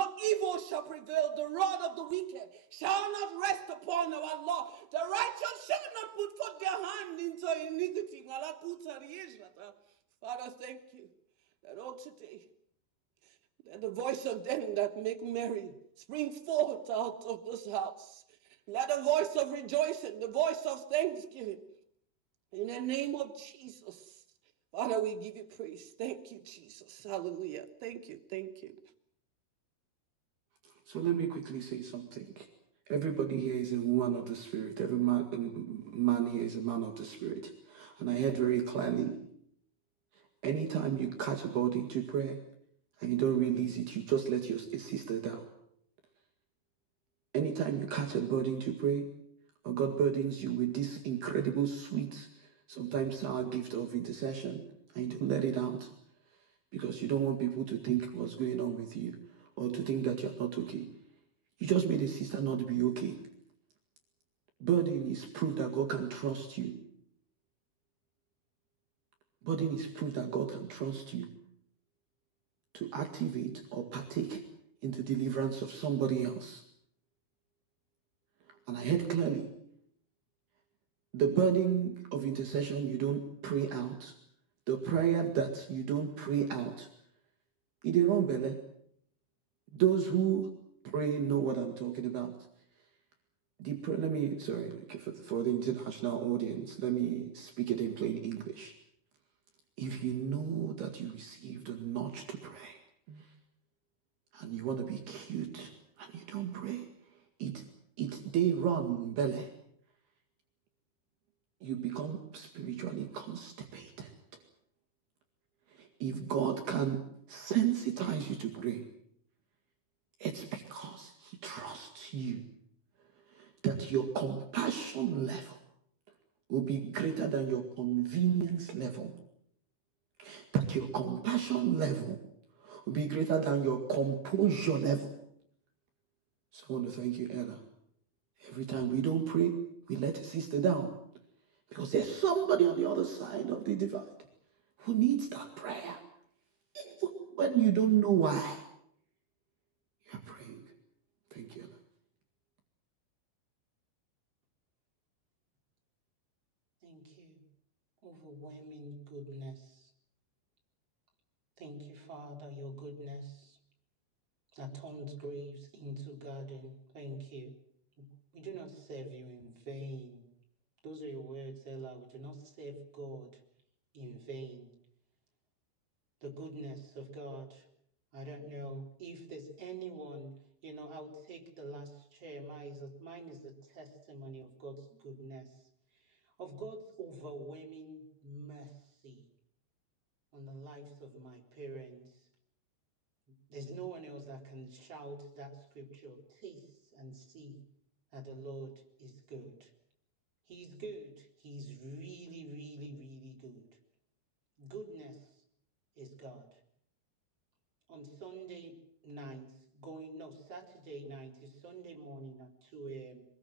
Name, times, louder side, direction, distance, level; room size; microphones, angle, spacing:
voice 1, 0.0-9.8 10.2-11.1 11.6-12.5 13.7-18.2 18.7-21.6 22.5-24.2 24.7-28.8, right 11 dB, 85° right, 3.6 m, -35 dB
voice 2, 30.9-32.5 32.9-39.2 40.4-42.4 43.0-45.5 47.3-49.1 49.6-54.6 54.9-55.9 56.7-60.9 61.6-63.2 64.6-66.8 69.4-71.3 72.7-74.4 74.8-76.6 78.7-79.5 81.1-84.1 84.7-86.9 87.8-88.6 89.7-90.5 90.9-92.4 93.6-98.7 99.8-102.8 103.1-103.3 104.3-105.7 106.0-106.9 107.4-107.6 108.0-109.5 111.6-114.1 115.7-117.0 117.3-118.9 120.2-122.5 123.4-125.6 126.5-129.1 130.2-132.2 132.6-135.2 136.5-137.6 138.4-139.6 139.9-140.9 141.7-144.1 144.8-146.0 146.8-148.6 150.1-150.7 151.3-151.7, right 9 dB, 65° right, 3.8 m, -32 dB
voice 3, 156.8-157.5 158.0-159.9 161.6-163.6 164.5-167.6 168.0-170.2 170.8-173.4 173.9-174.7 176.2-177.7 178.1-189.3 190.3-192.3 193.3-197.6 198.1-199.7 200.5-203.7 204.6-205.4 206.0-206.6 207.9-213.2, right 2 dB, 35° right, 4.7 m, -46 dB
25.0 x 21.0 x 7.8 m
omnidirectional pair, 5.3 m